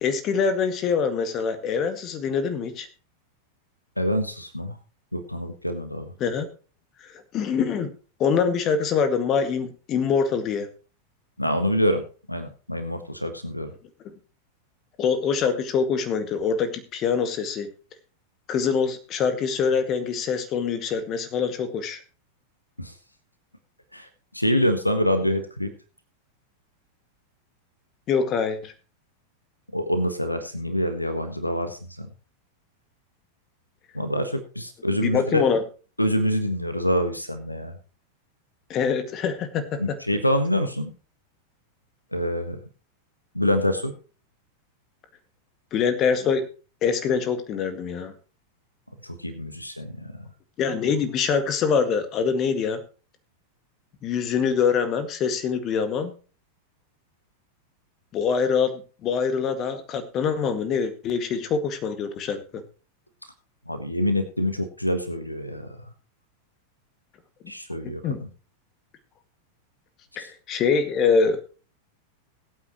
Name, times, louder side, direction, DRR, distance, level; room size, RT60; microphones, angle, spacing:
voice 1, 0.0-2.9 6.2-6.5 7.3-7.9 8.2-10.7 15.0-17.7 18.5-22.0 28.1-28.7 35.0-35.6 38.7-39.8 45.7-46.5 46.8-48.1 50.6-52.8 54.0-56.1 58.1-62.6 68.0-68.2 70.2-71.4, left 6 dB, 35° left, 9 dB, 2.0 m, -24 dB
voice 2, 4.0-4.8 5.1-6.1 11.4-12.0 12.3-13.7 22.8-22.9 23.9-24.1 24.3-25.7 29.7-32.1 33.9-35.4 36.0-37.7 39.8-40.9 42.1-42.6 43.3-43.9 49.0-50.1 63.7-65.8 67.5-68.2 70.2-70.3, equal, 85° left, 10 dB, 1.4 m, -26 dB
21.0 x 8.8 x 3.1 m, 0.35 s
figure-of-eight pair, 90°, 0 cm